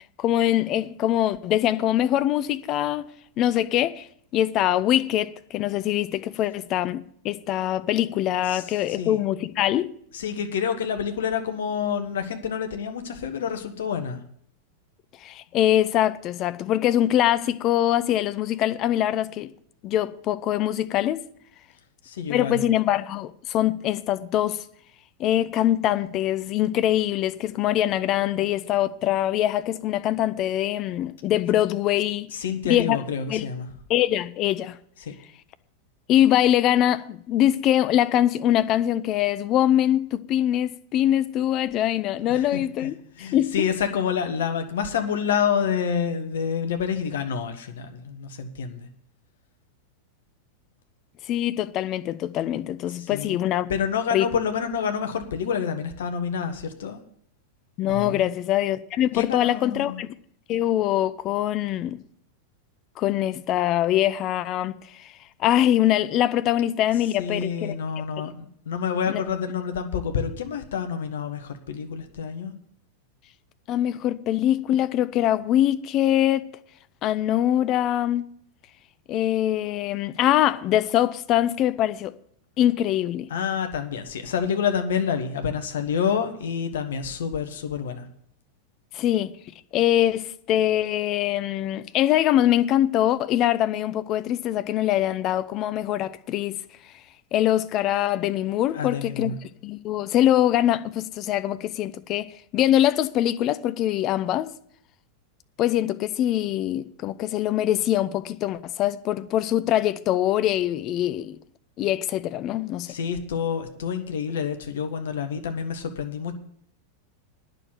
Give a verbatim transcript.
como en, eh, como decían como mejor música, no sé qué, y estaba Wicked, que no sé si viste que fue esta, esta película que fue un Sí, musical. sí, que creo que la película era como la gente no le tenía mucha fe, pero resultó buena. Exacto, exacto, porque es un clásico así de los musicales. A mí la verdad es que yo poco de musicales, Sí, yo pero pues igual. sin embargo son estas dos eh, cantantes increíbles, que es como Ariana Grande y esta otra vieja que es como una cantante de, mm, de Broadway, Cintia vieja, Erivo, creo que se llama. ella, ella. Sí. Y Baile gana, que la canción, una canción que es Woman, tu pines, pines tu vagina. ¿No lo viste? Sí, esa es como la, la más ambulado de, de la película. No, al final, no se entiende. Sí, totalmente, totalmente. Entonces, pues sí, Sí. una... Pero no ganó, por lo menos no ganó mejor película, que también estaba nominada, ¿cierto? ¿O No, no? gracias a Dios. También ¿Qué por toda la ganó? controversia que hubo con, con esta vieja, ay, una, la protagonista de Emilia Pérez, que Sí, era no, Emilia Pérez. no. No me voy a acordar del nombre tampoco, pero ¿quién más estaba nominado a mejor película este año? A mejor película creo que era Wicked, Anora, eh, ah, The Substance, que me pareció increíble. Ah, también, sí. Esa película también la vi. Apenas salió y también súper, súper buena. Sí, este, mm, esa digamos me encantó y la verdad me dio un poco de tristeza que no le hayan dado como mejor actriz el Oscar a Demi Moore Ah, Demi porque creo Moore. que se lo se lo gana, pues o sea, como que siento que viendo las dos películas porque vi ambas, pues siento que sí, como que se lo merecía un poquito más, ¿sabes? Por, por su trayectoria y, y, y etcétera, ¿no? No sé. Sí, estuvo, estuvo increíble. De hecho, yo cuando la vi también me sorprendí mucho.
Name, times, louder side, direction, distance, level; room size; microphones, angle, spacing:
voice 1, 0.2-3.1 3.4-4.1 4.3-9.9 15.2-19.5 19.8-21.2 22.3-24.6 25.2-32.3 32.6-33.0 33.3-33.4 33.9-34.7 36.1-43.7 51.3-53.7 54.1-54.3 57.8-60.1 60.5-62.0 63.0-65.1 65.4-67.8 69.1-69.2 73.7-76.5 77.0-78.2 79.1-82.1 82.6-83.3 88.9-89.3 89.7-96.6 97.3-104.5 105.6-111.4 111.8-112.9, left 12 dB, 35° left, 0.6 m, -23 dB
voice 2, 8.5-9.2 10.1-14.2 22.0-22.6 32.3-33.7 35.0-35.1 42.3-48.9 53.0-53.4 53.7-57.0 57.9-58.3 59.1-60.0 67.2-72.5 83.3-88.1 98.7-99.4 112.9-116.3, left 7 dB, 60° left, 1.3 m, -28 dB
9.9 x 6.6 x 9.0 m
figure-of-eight pair, 90°, 0 cm